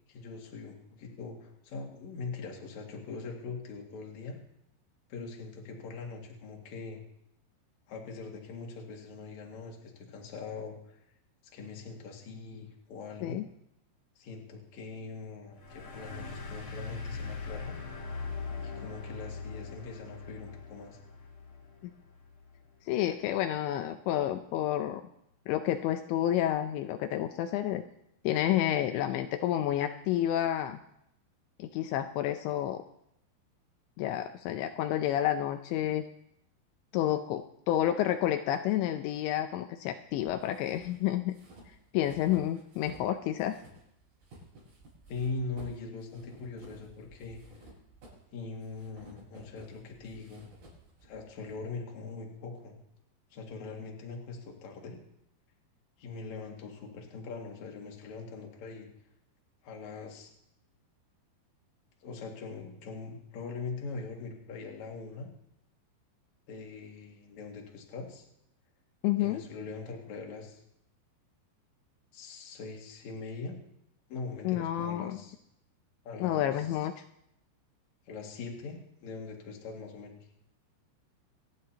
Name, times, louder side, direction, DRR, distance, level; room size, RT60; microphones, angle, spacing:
voice 1, 0.1-4.4 5.1-7.0 7.9-11.0 11.5-13.4 14.2-17.8 18.6-21.0 45.1-47.7 48.3-50.5 51.0-52.7 53.3-55.0 56.0-58.9 59.6-60.3 62.0-65.3 66.5-68.2 69.2-70.6 72.1-73.6 74.1-75.3 76.0-76.8 78.1-80.2, left 4 dB, 50° left, 0 dB, 2.7 m, -42 dB
sound 1, 15.6-22.6, left 4 dB, 30° left, 3.3 m, -41 dB
voice 2, 22.9-25.0 25.5-27.8 28.2-30.8 31.6-32.8 34.0-36.0 36.9-41.3 41.9-43.6 69.0-69.4 74.4-75.2 76.2-77.0, left 12 dB, 85° left, 6 dB, 2.8 m, -30 dB
sound 2, 40.1-43.1 43.4-51.5, right 2 dB, 60° right, 9.6 m, -54 dB
27.5 x 10.5 x 2.9 m, 0.77 s
omnidirectional pair, 5.3 m